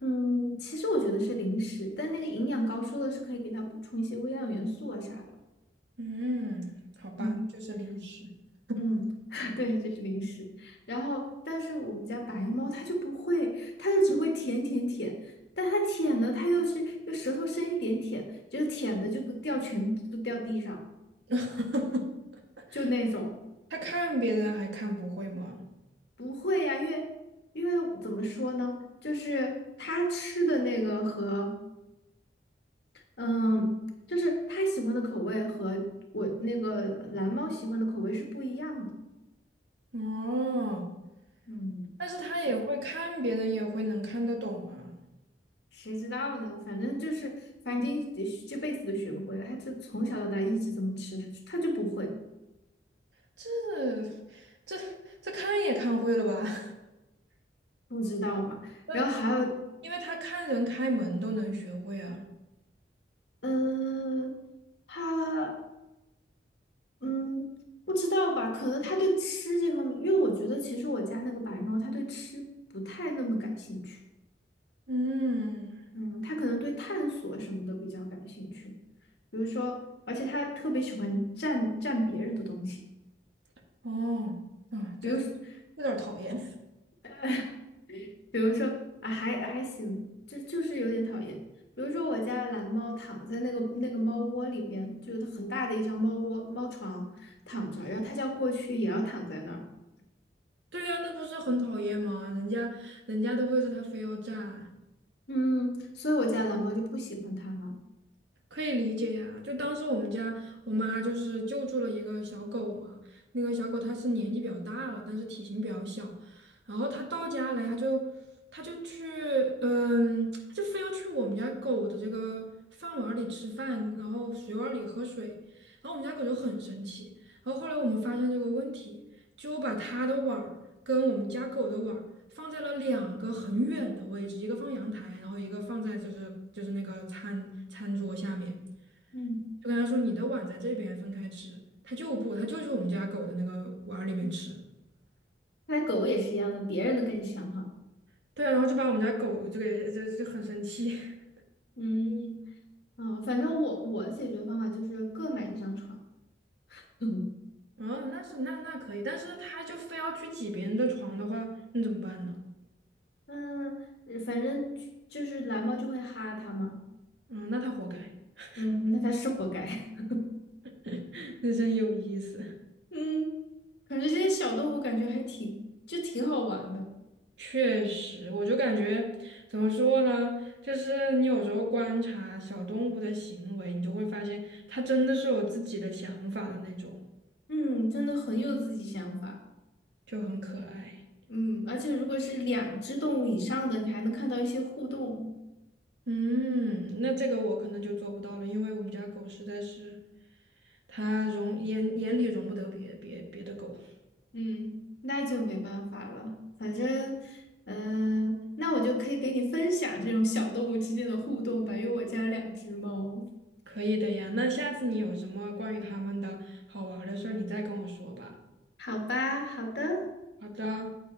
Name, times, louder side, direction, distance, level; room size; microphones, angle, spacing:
voice 1, 0.0-5.4 7.2-7.4 8.8-9.0 9.3-15.2 15.6-20.8 22.7-23.4 26.2-27.1 27.5-31.6 33.2-33.8 34.1-35.9 36.1-38.9 41.5-41.9 45.7-52.2 57.9-59.6 63.4-64.4 64.9-65.6 67.0-67.5 67.9-72.5 72.7-74.0 75.9-78.8 79.3-82.8 85.0-85.3 87.0-87.5 87.9-90.0 90.3-91.4 91.8-99.6 105.3-107.7 139.1-139.4 145.7-147.7 151.8-152.4 153.0-156.0 156.7-157.3 163.3-163.8 164.1-164.7 165.1-166.8 168.6-170.3 172.9-173.4 173.9-175.5 175.9-176.9 187.5-189.4 191.3-195.3 204.3-213.2 218.8-220.0, equal, 65° left, 1.8 m, -31 dB
voice 2, 6.0-6.7 7.0-7.4 7.7-8.3 8.7-8.8 21.3-22.1 22.7-22.8 23.7-25.6 39.9-40.9 42.0-45.0 53.4-56.7 58.9-59.0 59.8-62.2 74.9-75.8 83.8-84.4 84.7-85.2 85.8-86.5 97.5-97.7 100.7-104.7 108.5-113.0 113.3-116.4 116.7-118.1 118.5-122.5 122.8-125.4 125.7-127.1 127.4-129.0 129.4-130.5 130.9-132.0 132.4-138.5 139.6-141.6 141.8-144.6 148.4-151.1 157.8-162.4 167.3-168.1 168.4-168.6 170.6-172.5 177.4-187.0 190.1-191.0 196.1-200.0 200.9-203.8 213.7-218.3 220.4-220.9, right 1 dB, 75° right, 1.7 m, -32 dB
9.0 x 8.7 x 4.0 m
head